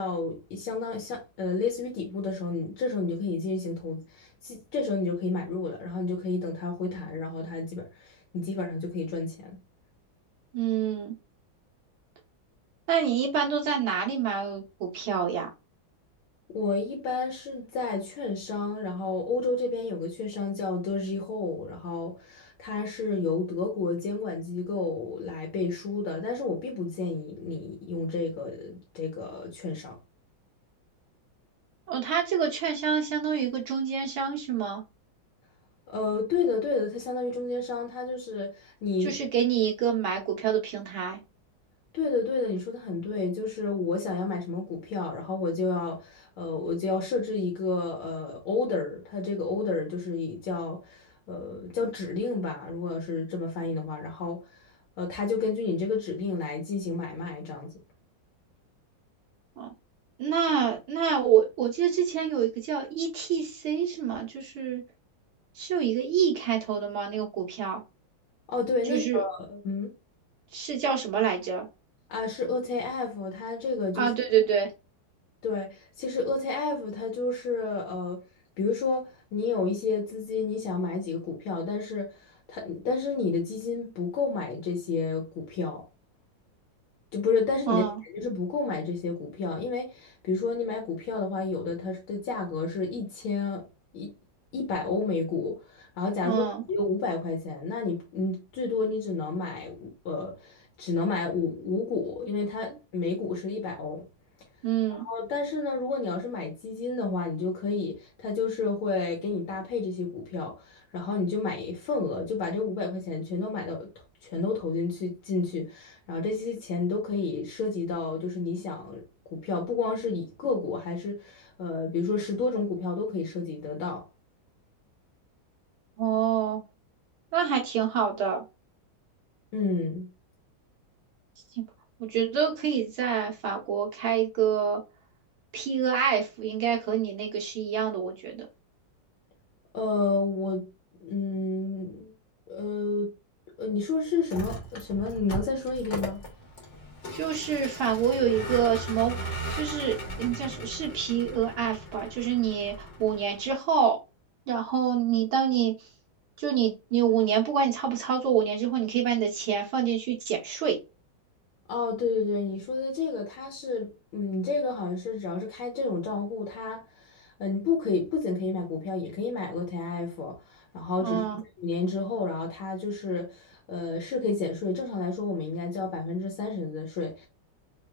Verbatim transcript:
到相当相呃类似于底部的时候，你这时候你就可以进行投资，这时候你就可以买入了，然后你就可以等它回弹，然后它基本你基本上就可以赚钱。嗯，那你一般都在哪里买股票呀？我一般是在券商，然后欧洲这边有个券商叫德意后，然后它是由德国监管机构来背书的，但是我并不建议你用这个这个券商。哦，它这个券商相当于一个中间商是吗？呃，对的对的，它相当于中间商，它就是你就是给你一个买股票的平台。对的，对的，你说的很对，就是我想要买什么股票，然后我就要，呃，我就要设置一个呃 order，它这个 order 就是以叫，呃，叫指令吧，如果是这么翻译的话，然后，呃，它就根据你这个指令来进行买卖，这样子。哦，那那我我记得之前有一个叫 E T C 是吗？就是是有一个 E 开头的吗？那个股票哦，对，那个，嗯，是叫什么来着？啊，是 E T F，它这个就啊，是对对对，对，其实 E T F 它就是呃，比如说你有一些资金，你想买几个股票，但是它但是你的基金不够买这些股票，就不是，但是你的嗯钱就是不够买这些股票，因为比如说你买股票的话，有的它的价格是一千一一百欧每股，然后假如说你嗯只有五百块钱，那你你最多你只能买呃只能买五五股，因为它每股是一百欧。嗯哦，但是呢，如果你要是买基金的话，你就可以，它就是会给你搭配这些股票，然后你就买一份额，就把这五百块钱全都买到，全都投进去进去，然后这些钱都可以涉及到，就是你想股票，不光是以个股，还是呃，比如说十多种股票都可以涉及得到。哦，那还挺好的。嗯。行我觉得可以在法国开一个 P E F，应该和你那个是一样的，我觉得。呃，我，嗯，呃，呃，你说是什么什么？你能再说一遍吗？就是法国有一个什么，就是嗯叫什么是 P E F 吧，就是你五年之后，然后你当你就你你五年，不管你操不操作，五年之后你可以把你的钱放进去减税。哦，对对对，你说的这个，它是，嗯，这个好像是只要是开这种账户，它，嗯，不可以，不仅可以买股票，也可以买 E T F，然后只是嗯五年之后，然后它就是，呃，是可以减税。正常来说，我们应该交百分之三十的税，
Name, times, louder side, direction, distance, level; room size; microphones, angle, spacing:
voice 1, 0.0-9.6 16.5-30.0 35.9-39.2 41.9-54.7 55.0-57.7 68.5-69.9 72.1-74.1 75.4-78.2 78.6-85.8 87.1-93.6 93.9-94.1 94.5-104.0 104.9-113.9 114.2-119.0 119.3-124.0 129.5-130.1 139.7-140.7 141.0-142.1 142.5-143.1 143.6-146.2 161.7-171.3 171.6-177.3, left 4 dB, 85° left, 1.9 m, -30 dB
voice 2, 10.5-11.1 12.9-15.5 31.9-34.8 39.0-41.2 59.6-59.7 60.2-64.8 65.6-67.8 68.9-69.2 70.5-71.7 74.0-74.7 87.7-88.0 96.2-96.6 104.6-105.1 126.0-126.6 127.3-128.4 131.5-131.6 132.0-134.8 135.5-138.5 147.1-154.0 154.5-155.9 156.4-160.8 171.0-171.4, right 8 dB, 80° right, 2.0 m, -27 dB
Vehicle, 144.2-153.5, right 1 dB, 40° left, 1.6 m, -37 dB
4.5 x 3.1 x 2.3 m
omnidirectional pair, 2.2 m